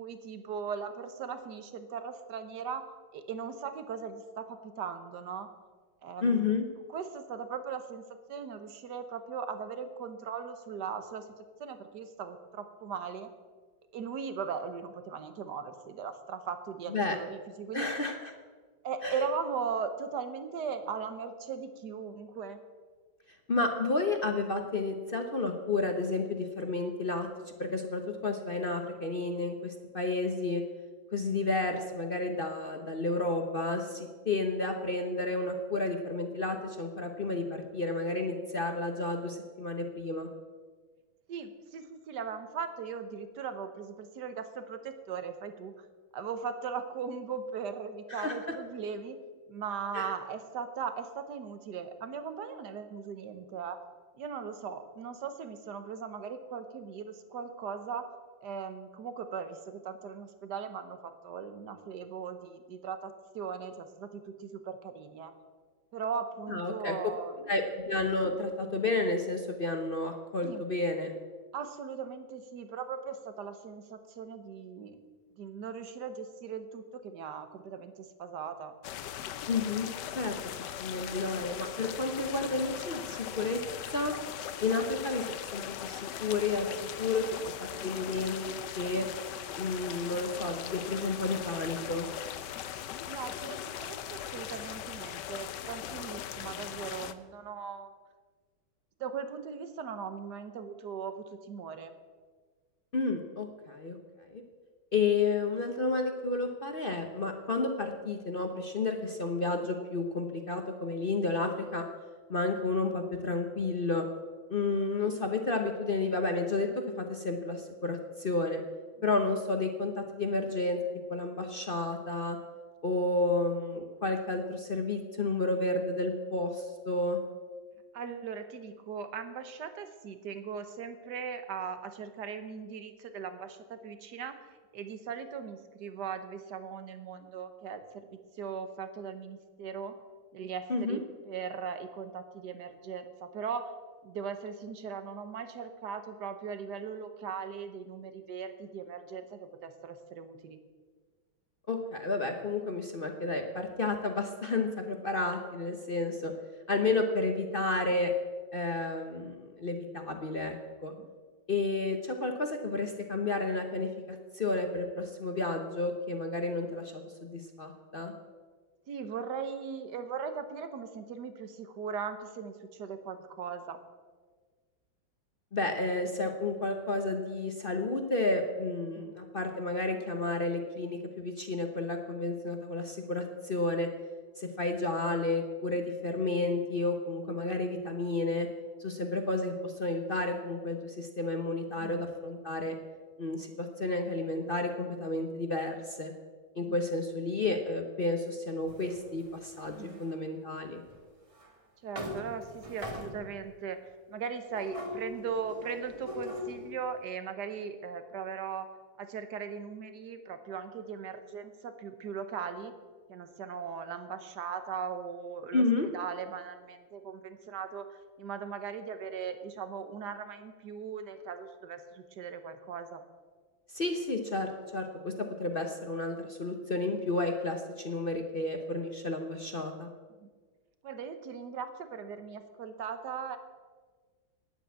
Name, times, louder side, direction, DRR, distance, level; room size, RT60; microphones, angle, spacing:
voice 1, 0.0-2.8 3.1-5.5 6.0-6.5 6.9-8.0 8.3-11.3 11.6-13.3 13.9-17.9 18.8-22.6 41.3-45.9 46.1-49.2 49.5-53.8 54.2-58.1 58.4-65.3 65.9-67.5 70.4-70.6 71.5-75.0 75.4-78.7 93.0-97.9 99.0-101.9 119.0-119.1 127.9-137.8 138.1-139.9 140.3-143.7 144.0-150.6 160.9-161.1 168.9-173.8 178.9-179.1 191.8-192.0 196.6-196.8 199.7-200.0 201.8-203.8 204.1-208.7 209.0-212.7 213.1-215.6 215.9-223.0 230.2-230.3 230.8-233.4, right 6 dB, 60° right, 10 dB, 1.5 m, -39 dB
voice 2, 6.2-6.6 16.9-17.2 17.7-18.3 19.0-19.2 23.5-30.6 31.1-40.3 48.1-48.6 49.9-50.1 66.5-67.0 67.5-71.1 79.5-80.4 80.7-83.6 83.9-84.1 84.6-88.4 88.8-89.1 89.6-92.1 102.9-104.0 104.3-104.4 104.9-111.8 112.3-114.1 114.5-118.6 119.0-120.8 121.1-122.4 122.8-127.2 140.7-141.0 151.7-156.3 156.7-158.1 158.5-160.6 160.8-160.9 161.5-168.1 175.5-183.9 184.4-188.5 188.8-192.7 193.2-196.1 196.6-200.8 215.5-215.9 223.7-229.9, left 3 dB, 40° left, 4 dB, 0.8 m, -31 dB
Burbling Brook, 78.8-97.1, left 10 dB, 70° left, 1.2 m, -40 dB
sound 1, 198.7-200.1 200.9-201.0 201.4-201.5 202.0-203.5 204.5-206.8, left 1 dB, 20° right, 1.4 m, -41 dB
10.5 x 9.0 x 8.2 m, 1.4 s
omnidirectional pair, 2.2 m